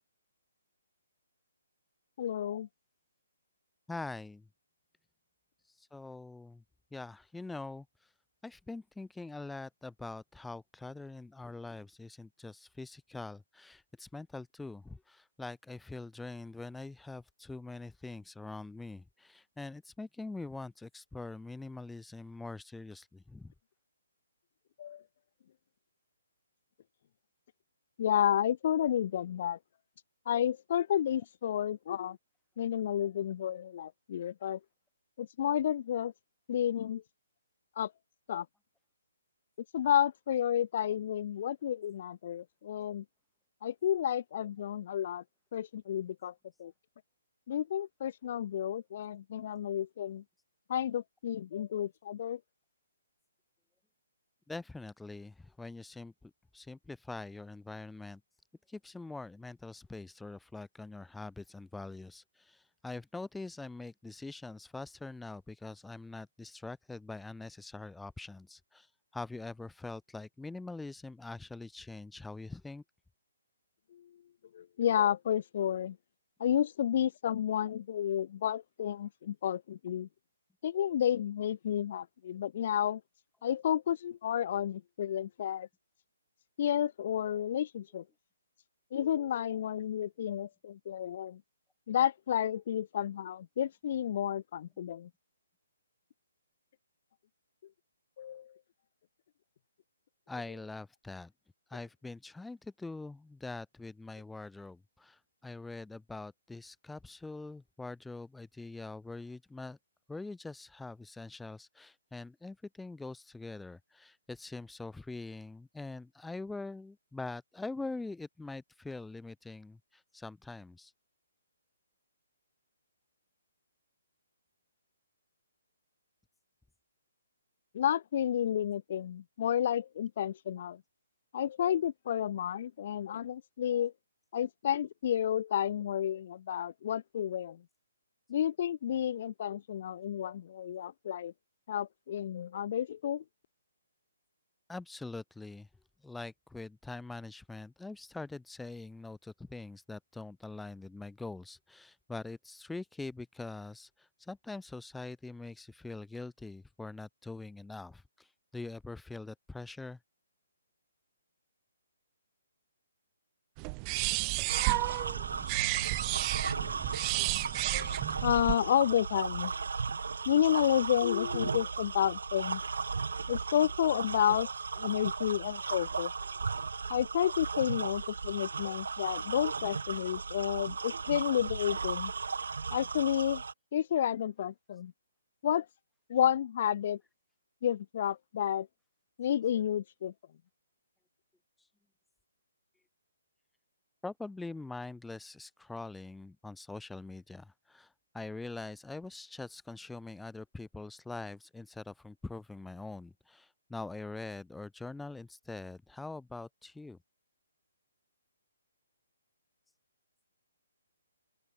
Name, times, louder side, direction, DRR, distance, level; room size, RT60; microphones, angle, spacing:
voice 1, 2.2-2.7 24.8-25.0 28.0-29.6 30.3-32.2 32.6-34.6 35.2-36.1 36.5-37.0 37.8-37.9 38.3-38.5 39.7-43.0 43.6-45.2 45.5-46.3 46.6-46.7 47.5-50.2 50.7-52.4 73.9-74.1 74.5-76.0 76.4-80.1 80.6-83.0 83.4-85.7 86.6-88.0 88.9-91.4 91.9-95.1 98.2-98.5 127.7-130.8 131.3-133.9 134.3-137.6 138.3-141.3 141.7-143.2 166.6-166.7 167.2-167.3 167.7-167.9 168.2-169.5 170.3-172.6 173.3-174.5 174.8-176.1 176.9-182.1 182.7-183.4 183.7-184.9 185.4-185.7 186.1-187.0 187.6-188.7 189.2-190.1, left 10 dB, 30° left, 4.1 m, -31 dB
voice 2, 3.9-4.5 5.8-6.6 6.9-7.9 8.4-23.5 54.5-58.2 58.7-72.8 100.3-101.3 101.7-109.8 110.1-120.9 144.7-145.7 146.0-160.0 194.0-207.0, left 3 dB, ahead, 3.5 m, -44 dB
sound 1, 163.6-168.5, right 40 dB or more, 15° right, 0.6 m, -32 dB
sound 2, 164.5-183.5, right 5 dB, 85° right, 3.6 m, -36 dB
open air
hypercardioid pair, 180°, 0 cm